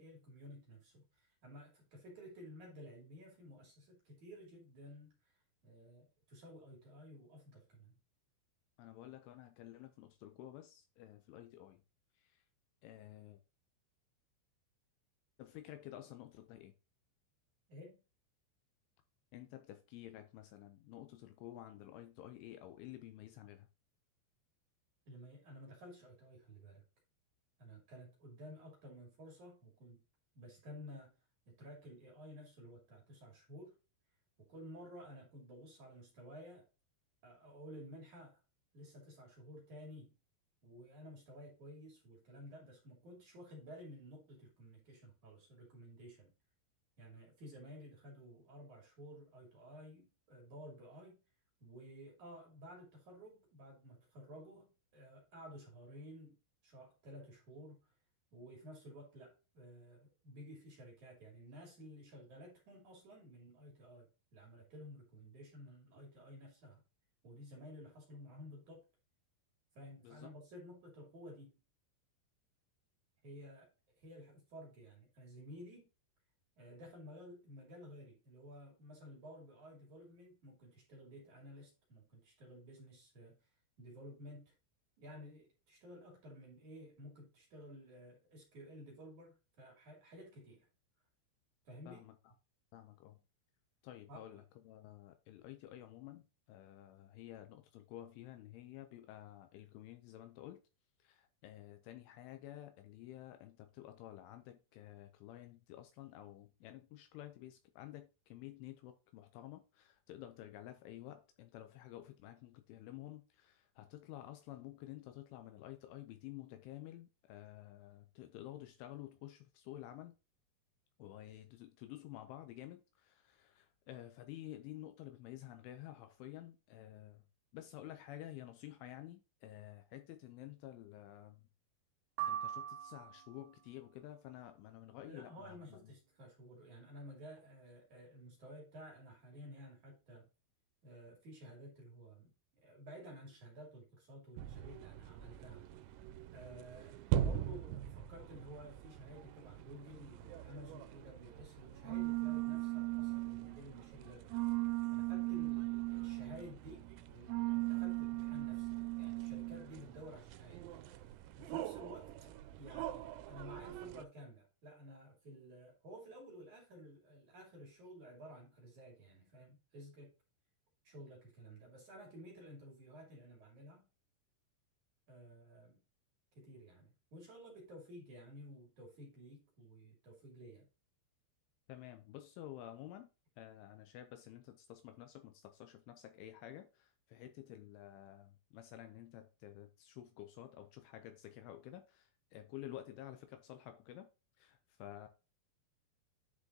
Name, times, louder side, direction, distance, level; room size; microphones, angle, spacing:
voice 1, 0.0-5.3 5.6-8.0 17.7-18.0 25.1-26.8 27.6-30.0 30.3-31.1 31.5-33.8 34.4-36.7 37.2-38.4 38.7-40.1 40.6-46.3 47.0-51.2 51.6-56.4 56.6-57.9 58.3-66.8 67.2-68.8 69.8-71.6 73.2-75.9 76.6-83.4 83.8-84.5 85.0-90.7 91.7-92.0 94.1-94.4 135.1-140.3 140.8-142.3 142.6-146.0 146.3-154.4 154.9-161.0 161.4-170.1 170.8-173.9 175.1-175.8 176.4-180.7, equal, 45° right, 3.4 m, -54 dB
voice 2, 8.8-11.8 12.2-12.4 12.8-13.4 15.4-16.7 19.3-23.7 70.0-70.3 91.9-92.2 92.7-93.2 93.8-100.6 101.0-120.2 121.0-127.3 127.5-131.5 132.3-135.9 181.7-183.1 183.4-194.1 194.4-195.1, left 13 dB, 80° left, 3.0 m, -51 dB
sound 1, 132.2-133.5, right 10 dB, 70° right, 2.8 m, -40 dB
sound 2, 144.4-164.0, right 15 dB, 90° right, 3.3 m, -39 dB
10.5 x 4.9 x 2.8 m
omnidirectional pair, 6.0 m